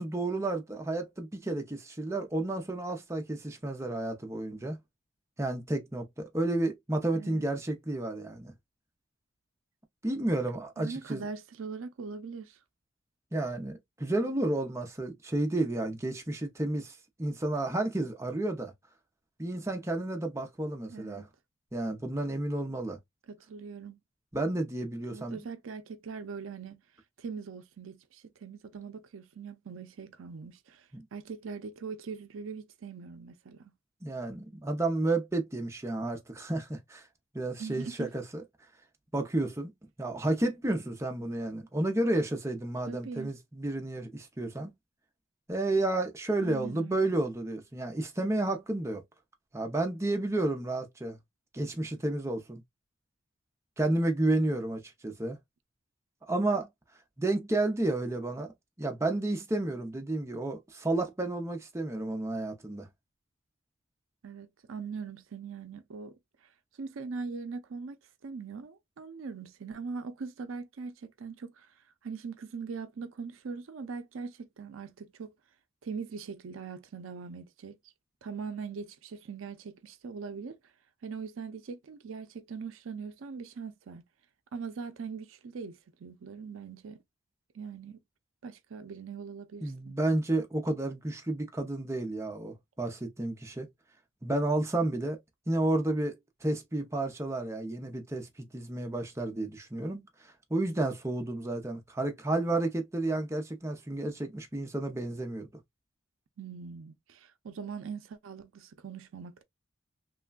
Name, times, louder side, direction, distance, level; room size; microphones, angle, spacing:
voice 1, 0.0-4.8 5.4-8.5 10.0-11.2 13.3-18.7 19.4-21.3 21.7-23.0 24.3-25.4 30.9-31.0 34.0-37.0 37.3-38.4 39.1-39.7 40.0-44.7 45.5-49.0 49.5-51.2 51.5-52.6 53.8-55.4 56.3-56.7 57.2-58.5 58.8-62.9 89.6-93.7 94.2-95.2 95.5-100.1 100.5-105.5, right 2 dB, 15° right, 0.6 m, -31 dB
voice 2, 10.8-12.6 20.9-21.2 23.3-24.0 25.1-26.8 27.2-33.7 37.6-38.1 42.9-43.3 46.4-47.2 64.2-66.2 66.4-66.5 66.8-68.0 68.2-75.3 75.8-77.8 78.2-80.6 81.0-84.0 84.5-87.0 87.5-88.0 88.4-90.0 106.4-109.4, right 5 dB, 85° right, 0.5 m, -41 dB
3.2 x 2.2 x 2.3 m
head